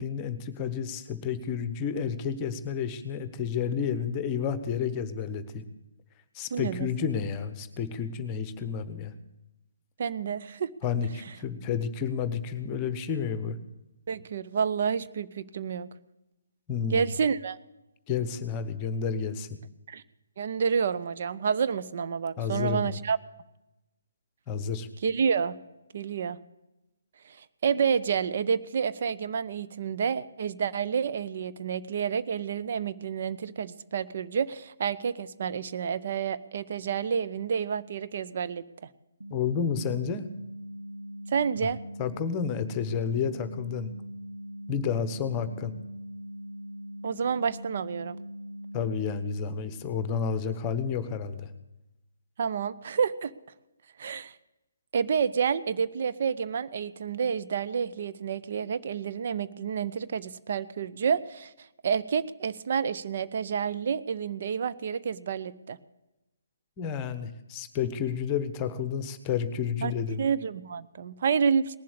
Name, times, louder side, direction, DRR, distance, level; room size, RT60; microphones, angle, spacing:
voice 1, 0.0-5.6 6.3-9.1 10.8-13.6 16.7-17.1 18.1-19.5 22.4-23.0 24.5-24.9 39.3-40.3 41.6-41.7 42.0-43.9 44.7-45.7 48.7-51.5 66.8-70.3, left 7 dB, 20° left, 12 dB, 1.0 m, -30 dB
voice 2, 6.5-6.9 10.0-10.7 14.1-15.9 16.9-17.6 19.9-20.0 20.4-23.2 25.0-25.6 25.9-26.4 27.2-38.6 41.3-41.8 47.0-48.2 52.4-53.3 54.0-54.4 54.9-65.8 69.8-69.9 70.2-71.8, right 6 dB, 45° right, 13 dB, 0.5 m, -29 dB
sound 1, 39.2-49.2, equal, 85° right, 1.1 m, -41 dB
19.0 x 7.5 x 8.4 m, 0.97 s
figure-of-eight pair, 140°, 0 cm